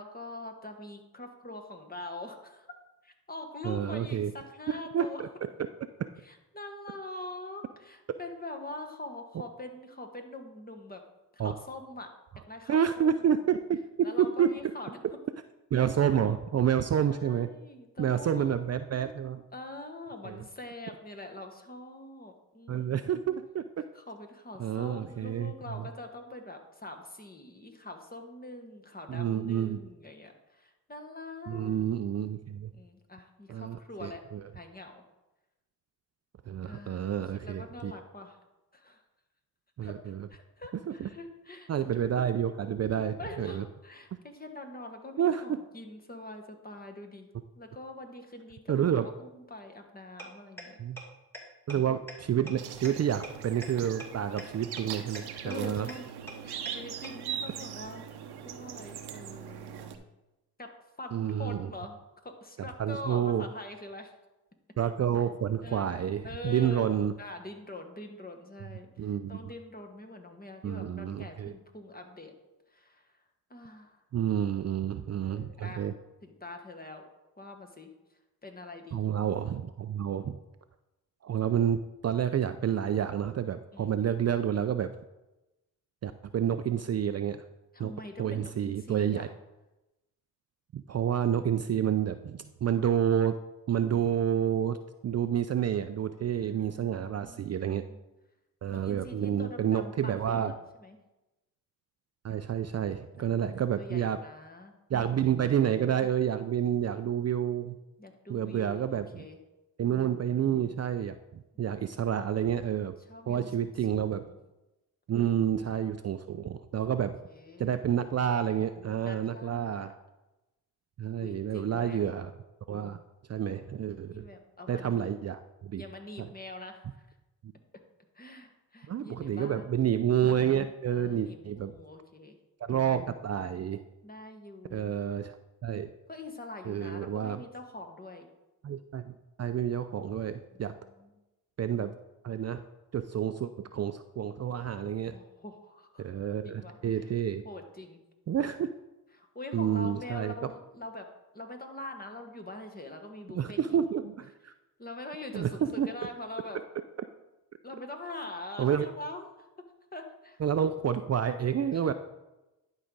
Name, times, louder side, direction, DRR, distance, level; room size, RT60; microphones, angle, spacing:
voice 1, 0.0-2.7 3.0-5.2 6.2-11.0 11.3-12.1 12.5-13.3 14.0-15.0 17.1-18.6 19.5-23.0 23.9-31.9 32.7-34.2 34.5-35.0 36.7-37.1 37.3-38.4 38.7-39.0 39.8-41.7 42.0-42.2 43.2-50.8 55.4-56.1 56.4-58.1 58.4-60.0 60.6-60.7 61.0-64.1 65.6-72.3 72.7-73.1 73.5-74.0 75.2-75.9 76.2-77.0 77.4-77.9 78.4-79.1 83.7-83.9 87.7-89.3 96.4-98.0 98.7-101.0 103.2-104.7 108.0-109.4 111.5-112.0 112.7-114.4 116.9-117.9 119.0-119.9 121.2-122.0 124.2-125.1 125.8-126.8 128.1-129.7 130.9-132.4 134.0-135.2 136.1-138.3 140.5-141.1 145.1-146.0 146.4-147.1 147.4-148.0 149.1-151.1 151.3-153.6 154.8-156.6 157.6-159.3 159.9-160.4 161.7-161.9, left 2 dB, 25° left, 5 dB, 1.5 m, -44 dB
voice 2, 3.6-4.3 4.7-5.7 6.0-6.1 11.4-11.5 12.7-14.5 15.7-17.5 18.0-19.4 20.2-20.4 22.7-23.8 24.6-25.9 29.1-29.8 31.5-32.7 33.5-34.4 36.5-37.9 39.8-40.3 40.9-41.1 41.7-43.6 45.2-45.6 48.7-49.1 50.8-51.0 51.7-55.9 61.1-61.7 62.8-63.4 64.8-67.1 69.0-69.4 70.6-71.5 74.1-75.9 78.9-80.4 81.2-84.9 86.0-87.4 87.8-87.9 88.2-89.3 90.7-93.4 93.7-94.8 95.0-97.8 98.6-100.5 102.2-104.2 104.9-107.8 108.3-109.2 109.8-112.9 113.3-114.2 115.1-117.2 117.6-119.9 121.0-122.3 122.7-123.0 123.3-124.2 124.7-125.8 126.2-126.3 128.9-131.7 132.6-133.8 134.7-135.9 136.6-137.4 138.6-140.7 141.6-141.9 142.2-142.6 142.9-145.1 146.0-147.4 148.3-148.7 149.5-150.3 153.3-154.5 155.3-155.9 158.6-158.9 160.4-161.9, right 9 dB, 40° right, 10 dB, 0.4 m, -29 dB
sound 1, 50.2-50.3 50.6-50.7 51.0-51.1 51.3-51.4 51.7-51.8 52.1-52.2 52.5-52.6 52.8-52.9 53.2-53.3 53.6-53.7 54.0-54.1 54.4-54.5 54.8-54.9 55.1-55.2 55.5-55.6 55.9-56.0 56.3-56.4 56.7-56.8 57.0-57.1, right 2 dB, 5° left, 2.2 m, -41 dB
sound 2, 52.6-60.0, right 8 dB, 75° right, 0.8 m, -41 dB
11.0 x 4.9 x 3.9 m, 0.99 s
supercardioid pair, 50°, 39 cm